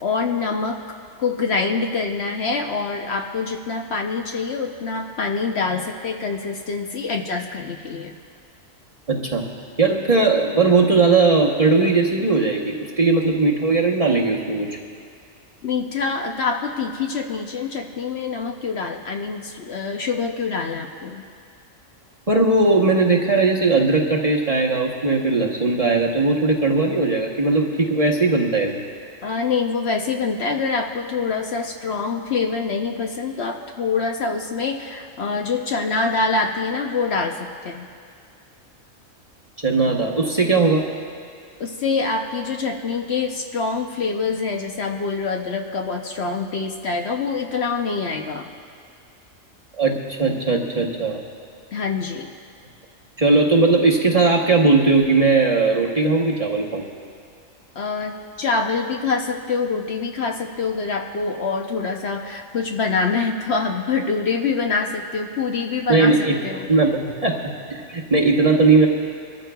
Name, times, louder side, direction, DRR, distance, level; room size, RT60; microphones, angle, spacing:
voice 1, 0.0-0.8 1.2-8.1 15.6-21.2 29.2-37.9 41.6-48.5 51.7-52.3 57.7-58.1 58.4-66.7, left 4 dB, 60° left, 3 dB, 1.0 m, -25 dB
voice 2, 9.1-9.4 9.8-14.8 22.3-28.8 39.6-40.8 49.8-51.2 53.2-56.8 65.9-66.4 66.7-67.5 67.9-68.9, right 3 dB, 30° right, -1 dB, 1.1 m, -18 dB
25.5 x 13.5 x 2.3 m, 2.2 s
omnidirectional pair, 1.4 m